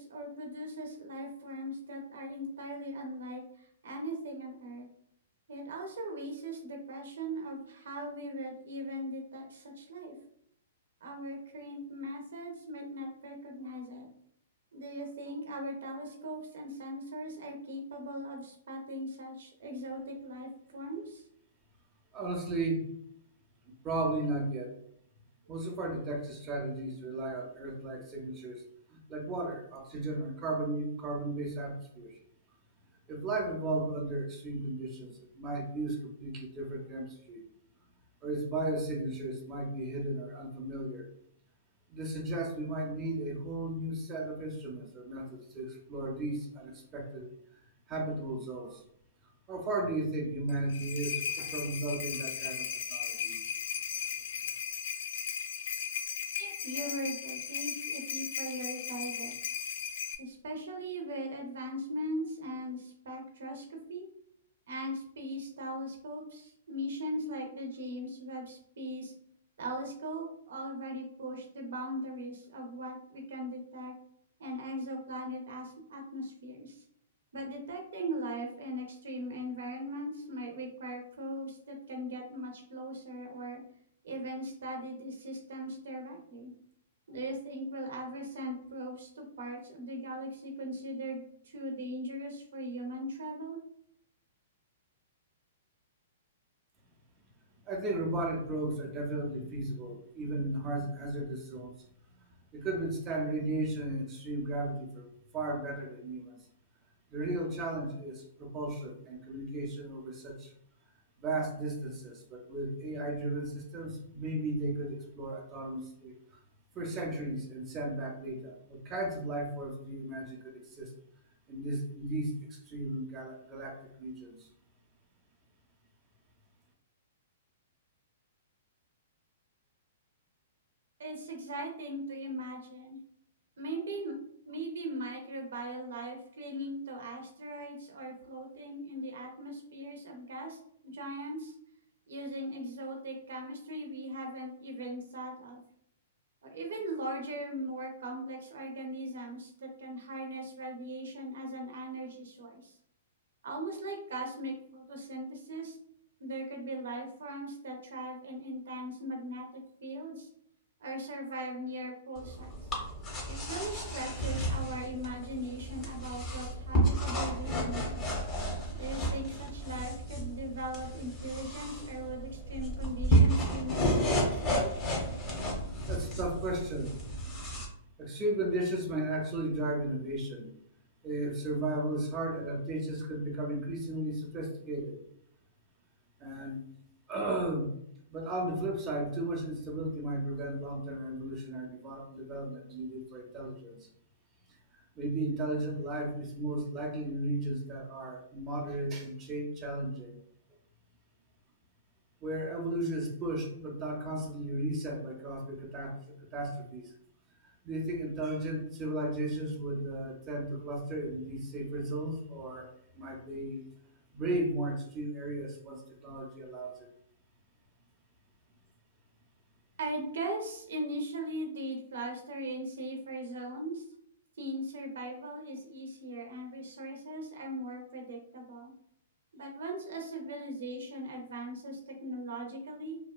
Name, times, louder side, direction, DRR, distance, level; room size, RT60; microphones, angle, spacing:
voice 1, 0.0-4.9 5.5-10.1 11.0-14.1 14.7-21.2 56.4-59.4 60.2-64.1 64.7-69.1 69.6-73.9 74.4-76.8 77.3-83.6 84.0-86.5 87.1-93.6 131.0-133.0 133.6-134.2 134.4-141.5 142.1-145.6 146.4-152.8 153.4-155.8 156.2-160.3 160.8-162.5 163.2-168.1 168.7-174.7 219.8-223.8 224.4-228.7 229.3-233.0, right 1 dB, 75° right, 3 dB, 0.7 m, -39 dB
voice 2, 22.1-22.9 23.8-24.8 25.5-28.6 28.9-32.2 33.1-37.4 38.2-41.1 41.9-47.3 47.9-48.8 49.5-53.4 97.6-101.7 102.5-105.1 105.3-106.3 107.1-110.5 111.2-116.1 116.7-120.9 121.5-124.5 175.9-177.0 178.0-180.5 181.0-185.0 186.2-186.7 187.1-187.7 188.1-193.9 195.0-200.2 202.2-206.9 207.6-212.7 212.9-213.6 214.1-216.9, right 1 dB, 30° right, 1 dB, 0.6 m, -35 dB
sound 1, 50.5-60.2, left 7 dB, 65° left, 0.3 m, -36 dB
Scooping Powder, 162.2-177.7, right 1 dB, 25° left, 0.8 m, -32 dB
2.8 x 2.2 x 2.2 m, 0.70 s
hypercardioid pair, 130°, 0 cm